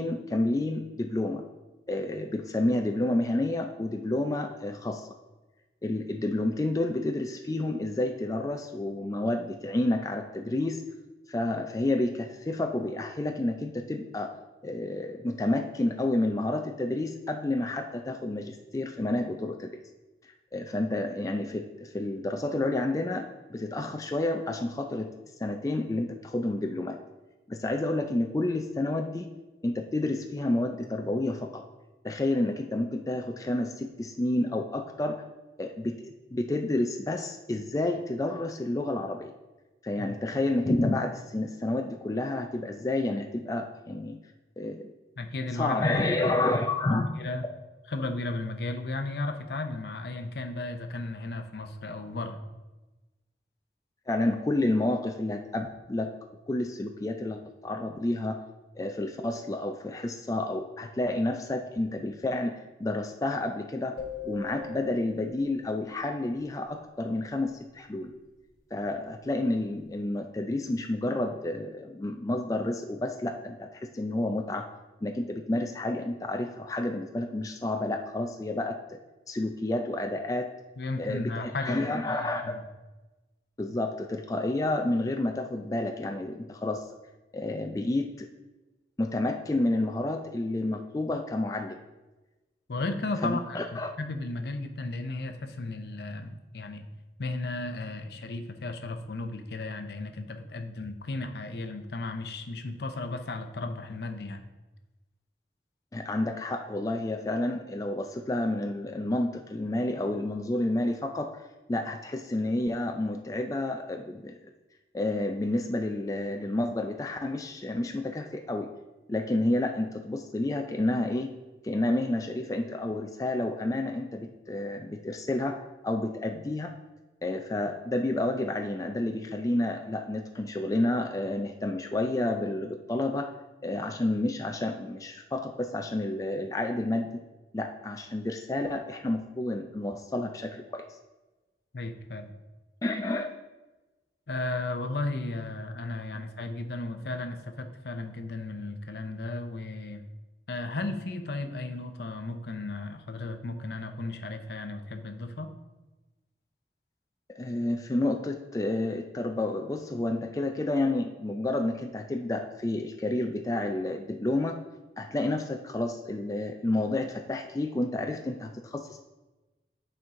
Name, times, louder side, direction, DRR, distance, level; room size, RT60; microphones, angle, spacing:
voice 1, 0.0-1.4 1.9-5.1 5.8-10.8 11.3-14.3 14.6-19.7 20.5-25.1 25.4-27.0 27.5-29.3 29.6-31.6 32.0-35.2 35.6-39.3 39.8-44.2 44.6-44.9 45.5-47.2 54.1-56.1 56.5-58.4 58.8-64.0 64.2-68.1 68.7-74.7 75.0-79.0 79.3-80.5 81.0-82.6 83.6-86.9 87.3-88.3 89.0-91.8 93.2-93.9 105.9-111.3 111.7-114.4 114.9-118.7 119.1-121.3 121.6-126.7 127.2-133.3 133.6-137.1 137.5-140.8 142.8-143.3 157.4-164.6 165.0-169.0, left 2 dB, 20° left, 4 dB, 0.3 m, -30 dB
voice 2, 45.2-45.9 46.2-46.3 46.9-47.5 47.9-52.4 80.8-81.8 82.1-82.6 92.7-93.6 94.0-96.9 97.2-104.4 141.7-142.3 144.3-150.0 150.5-155.5, left 2 dB, 70° left, 7 dB, 0.6 m, -34 dB
sound 1, 64.0-66.2, left 5 dB, 55° left, 1.1 m, -41 dB
8.2 x 4.5 x 3.6 m, 1.1 s
head